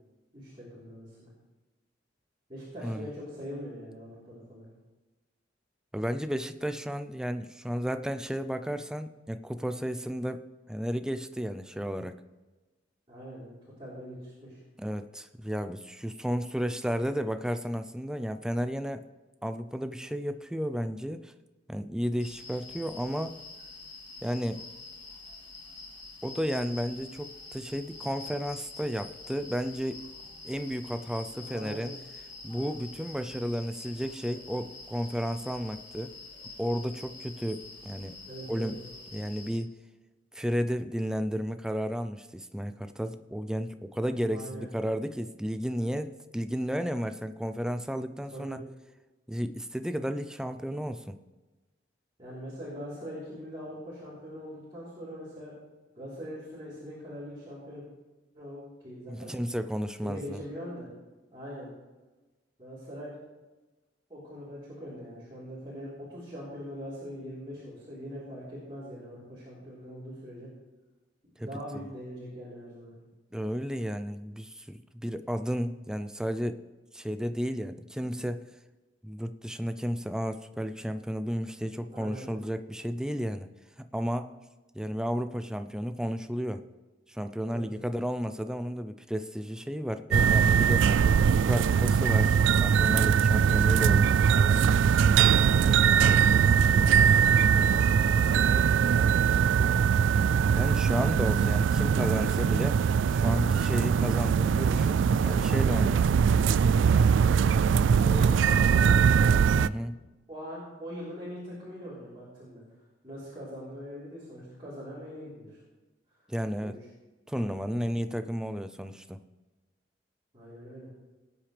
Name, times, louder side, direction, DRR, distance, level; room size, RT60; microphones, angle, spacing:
voice 1, 0.3-1.3 2.5-4.6 13.1-13.5 13.8-14.6 31.3-31.9 38.2-38.7 44.3-44.7 48.3-48.6 52.2-55.5 56.0-57.8 58.3-59.3 60.0-60.9 61.3-61.7 62.6-63.1 64.1-70.5 71.4-72.9 81.9-82.2 87.5-87.9 94.2-94.6 95.3-99.8 107.8-109.4 110.3-112.6 113.0-115.6 116.6-116.7 117.7-117.8 120.3-120.9, equal, 25° right, -9 dB, 3.7 m, -42 dB
voice 2, 5.9-10.4 10.7-12.2 14.8-19.0 19.4-21.3 21.7-23.4 24.2-24.6 26.2-30.0 30.4-31.9 32.4-36.1 36.6-38.2 38.5-38.8 39.1-39.7 40.3-48.6 49.3-51.2 59.1-60.4 71.4-71.5 71.7-71.9 73.3-76.6 76.9-78.4 79.0-83.5 83.9-84.3 84.7-86.6 87.1-90.9 91.3-94.2 100.6-102.8 103.1-106.1 109.5-110.0 116.3-116.8 117.3-119.2, equal, 5° right, 9 dB, 0.5 m, -33 dB
sound 1, 22.2-39.6, left 3 dB, 40° left, 3.8 m, -46 dB
sound 2, 90.1-109.7, right 7 dB, 70° right, 0.3 m, -22 dB
19.5 x 8.8 x 3.3 m, 1.2 s
head